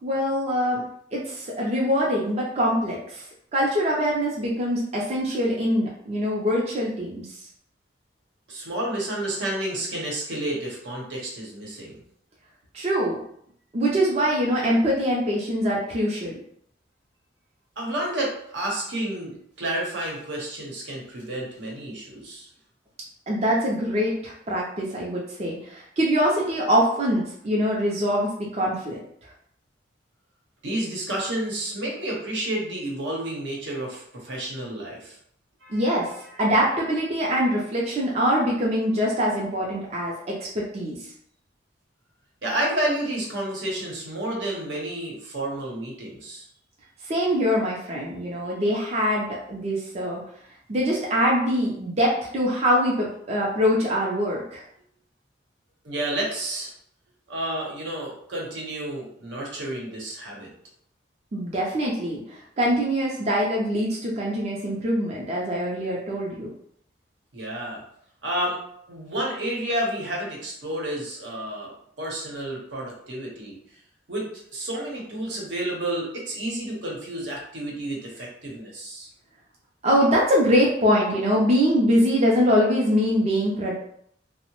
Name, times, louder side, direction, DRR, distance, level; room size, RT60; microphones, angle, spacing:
voice 1, 0.0-0.8 1.1-3.3 3.5-7.3 12.7-13.2 13.7-16.3 23.3-29.3 35.7-36.1 36.4-41.1 47.0-50.2 50.7-54.6 61.3-66.5 79.8-83.7, equal, 35° right, -4 dB, 0.4 m, -23 dB
voice 2, 8.5-12.0 17.8-22.5 30.6-35.1 35.6-35.8 42.4-46.4 55.8-56.7 57.3-60.5 67.3-67.8 68.2-68.6 68.9-71.7 72.0-73.6 74.1-79.1, right 1 dB, 80° right, -2 dB, 0.9 m, -30 dB
2.7 x 2.0 x 2.9 m, 0.69 s
head